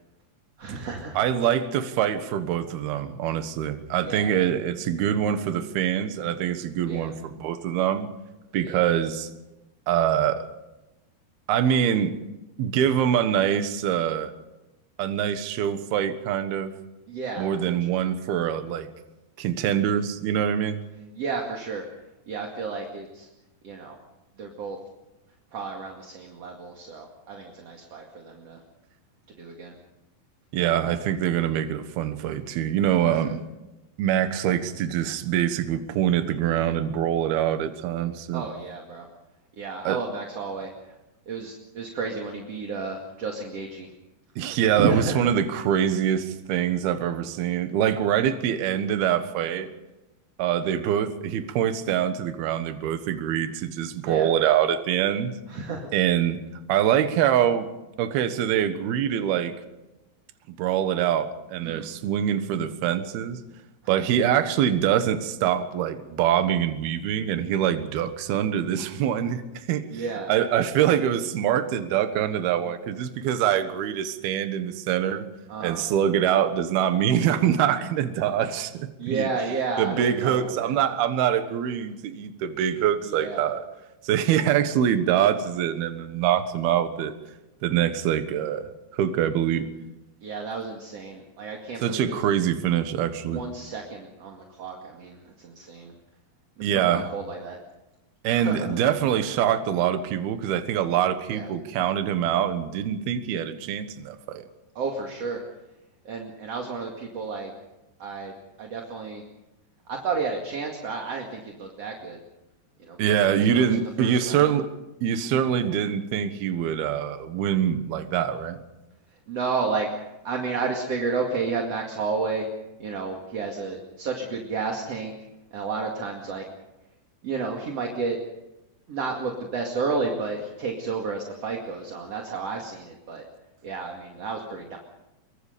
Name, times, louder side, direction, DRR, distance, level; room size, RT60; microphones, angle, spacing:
voice 1, 0.6-1.2 4.0-4.3 6.9-7.1 8.6-8.8 17.1-18.1 19.9-20.0 21.1-21.9 22.3-23.3 23.6-24.0 24.4-24.8 25.5-28.6 29.4-29.7 33.2-33.3 38.3-39.1 39.6-40.7 41.3-43.9 44.7-45.2 54.0-54.3 55.5-55.9 61.6-61.9 69.9-70.3 75.5-75.8 79.0-80.8 83.0-83.5 90.2-92.2 93.3-95.9 96.6-97.6 98.3-98.8 101.3-101.5 104.7-105.4 106.0-107.5 108.0-109.2 109.9-112.2 112.8-114.5 119.3-122.5 122.8-125.1 125.5-126.5 127.2-128.2 128.9-133.3 133.6-134.8, right 4 dB, 45° right, 1 dB, 2.6 m, -31 dB
voice 2, 1.1-8.1 8.5-9.3 9.9-10.4 11.5-12.2 12.6-14.3 15.0-16.7 17.4-18.9 19.4-20.8 30.5-33.4 34.0-38.4 39.8-40.0 44.4-49.7 50.4-55.4 55.9-56.4 56.7-57.7 58.0-59.5 60.5-63.4 63.9-69.4 69.7-75.3 75.6-79.3 79.8-83.6 84.0-87.1 87.6-89.7 91.8-93.4 96.6-97.1 98.2-104.4 113.0-114.7 115.0-118.6, right 9 dB, 65° right, 9 dB, 3.1 m, -24 dB
26.0 x 23.0 x 5.3 m, 0.99 s
omnidirectional pair, 5.1 m